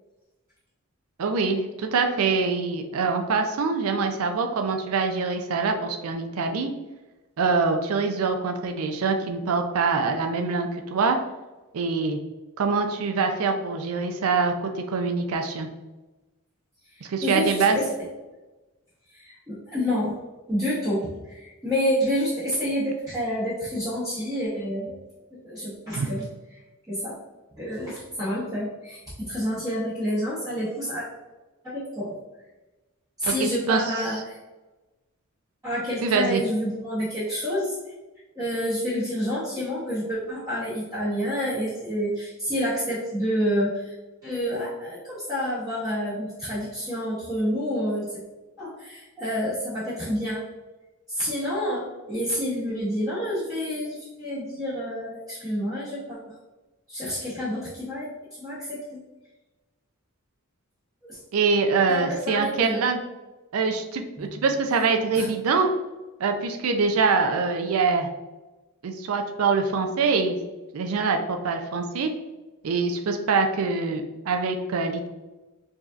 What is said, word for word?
Oui, tout à fait. Et, euh, en passant, j'aimerais savoir comment tu vas gérer ça là, parce qu'en Italie, euh, tu risques de rencontrer des gens qui ne parlent pas la même langue que toi. Et comment tu vas faire pour gérer ça côté communication? Est-ce que tu Je as vais des juste bases? essayer. Non, du tout. Mais je vais juste essayer d'être euh, d'être gentille et je pense que, que ça, que ça me fait. Être gentille avec les gens, ça les pousse à avec toi. Ok, Si tu je pars à, penses... à Oui, quelqu'un et que je vas-y. lui demande quelque chose, euh, je vais lui dire gentiment que je ne peux pas parler italien et c'est- s'il accepte de, de, euh, comme ça avoir euh, une petite traduction entre nous, euh, et cetera, euh, ça va être bien. Sinon, et s'il me dit non, je vais, je vais dire euh, excuse-moi, je pars. Je cherche quelqu'un d'autre qui va, qui va accepter. Et Ça euh, va être c'est en pareil. quelle langue? Euh, je- tu, tu penses que ça va être évident, euh, puisque déjà, euh, il y a, soit tu parles le français et les gens là ne parlent pas le français, et je pense pas que avec euh,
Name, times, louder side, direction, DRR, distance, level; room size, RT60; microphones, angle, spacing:
voice 1, 1.2-6.7 7.4-11.2 11.7-12.2 12.6-15.7 17.0-17.8 25.9-26.1 33.4-33.8 36.0-36.4 61.3-63.0 63.5-65.7 66.2-68.1 68.8-70.4 70.7-72.1 72.6-75.1, right 4 dB, 75° right, 5 dB, 0.4 m, -24 dB
voice 2, 17.0-17.8 19.1-20.2 20.5-24.9 25.4-26.2 26.9-27.1 27.6-31.0 31.6-32.1 33.2-34.4 35.6-37.8 38.4-43.9 44.2-48.0 48.6-50.4 51.1-56.4 56.9-59.0 61.0-61.2 61.9-62.8 64.2-64.4 65.1-65.3, equal, 15° right, -10 dB, 0.9 m, -28 dB
4.9 x 2.7 x 2.4 m, 1.1 s
head